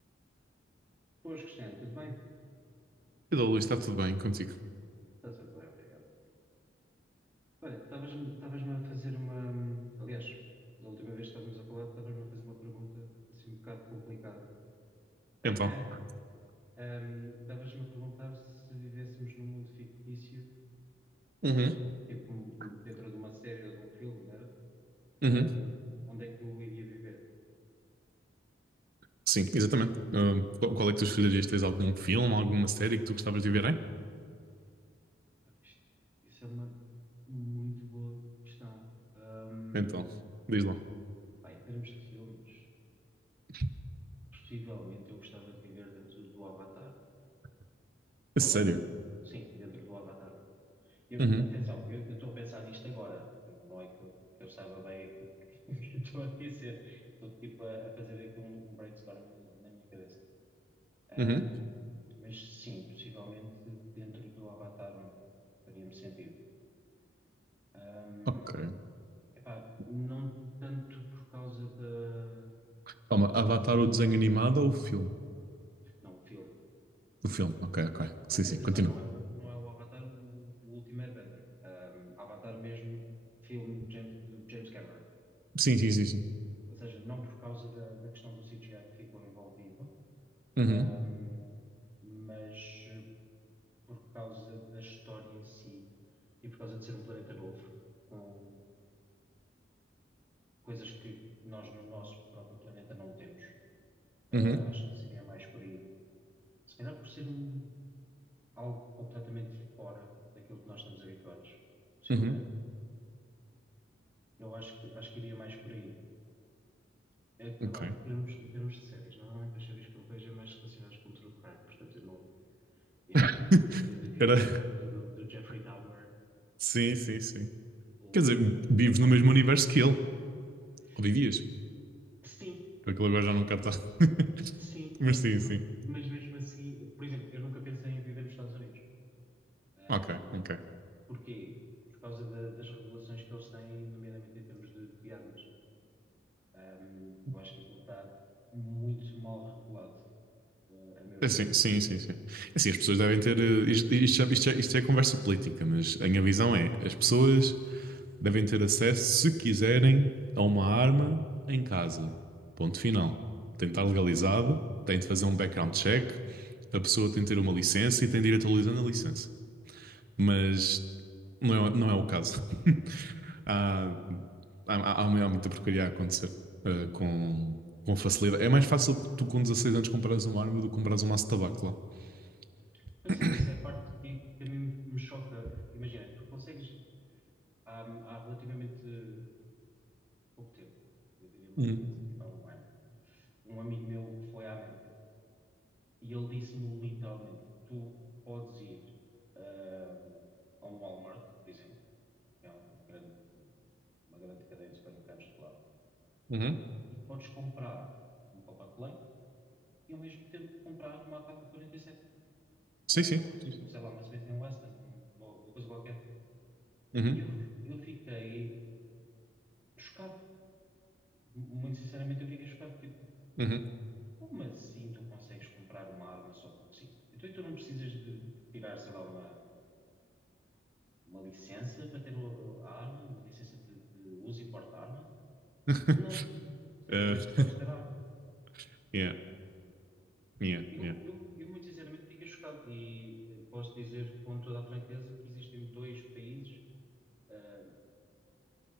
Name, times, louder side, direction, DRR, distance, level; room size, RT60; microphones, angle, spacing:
voice 1, 1.2-2.1 5.2-6.0 7.6-10.4 10.8-14.5 15.4-15.8 16.8-20.5 21.7-24.5 25.2-27.2 35.6-35.7 36.2-36.7 37.3-38.8 39.1-40.0 41.4-42.7 44.3-46.9 48.4-48.8 49.2-50.4 50.8-54.1 54.4-55.1 55.5-60.1 61.1-61.7 62.2-65.1 65.7-66.3 67.7-68.6 69.3-70.3 70.6-72.5 73.2-73.8 75.8-76.5 78.3-83.0 83.4-85.0 86.7-89.9 90.7-91.6 92.0-93.0 93.9-95.8 96.4-97.7 98.1-98.6 100.6-101.2 101.4-103.5 104.3-105.8 106.8-107.7 108.6-111.6 112.0-112.4 114.4-116.0 117.4-122.2 122.8-126.1 128.0-128.6 129.0-129.1 130.8-131.0 132.2-132.6 134.5-135.5 135.8-138.7 139.8-140.4 141.1-141.5 142.0-145.5 146.5-148.1 148.5-150.0 150.7-151.4 183.0-186.8 187.7-189.3 190.4-190.7 191.2-191.9 192.2-192.6 193.0-194.8 196.0-197.4 197.7-197.9 198.3-198.9 199.3-200.3 200.6-201.2 201.4-201.8 202.4-203.5 204.1-205.5 206.9-207.8 208.3-208.9 209.9-211.9 212.9-213.3 213.6-216.0 217.0-217.4 217.6-218.5 219.8-220.1 221.3-222.9 224.2-228.3 228.5-229.4 231.1-235.1 236.0-236.2 236.8-238.0 240.7-246.6 247.3-247.8, equal, 10° right, -2 dB, 3.3 m, -45 dB
voice 2, 3.3-4.5 15.4-15.7 21.4-21.8 25.2-25.5 29.3-33.8 39.7-40.0 40.5-40.8 43.5-43.7 48.4-48.8 51.2-51.4 61.2-61.4 68.3-68.7 73.1-75.1 77.2-78.9 85.5-86.2 90.6-90.9 104.3-104.6 112.1-112.4 117.6-117.9 123.1-123.9 124.2-124.6 126.6-127.5 128.1-130.0 131.0-131.4 133.0-134.5 135.0-135.6 139.9-140.6 151.2-160.1 160.4-161.2 161.5-162.1 162.6-163.1 163.6-164.6 164.9-169.3 169.7-170.8 171.4-174.2 174.7-176.3 176.6-177.6 177.9-181.7 183.2-183.5 191.6-191.8 206.3-206.5 212.9-213.2 216.9-217.2 223.4-223.6 235.7-236.2 236.9-237.5 238.9-239.1 240.4-240.9, right 2 dB, 50° right, 11 dB, 1.1 m, -27 dB
30.0 x 17.5 x 5.7 m, 2.3 s
head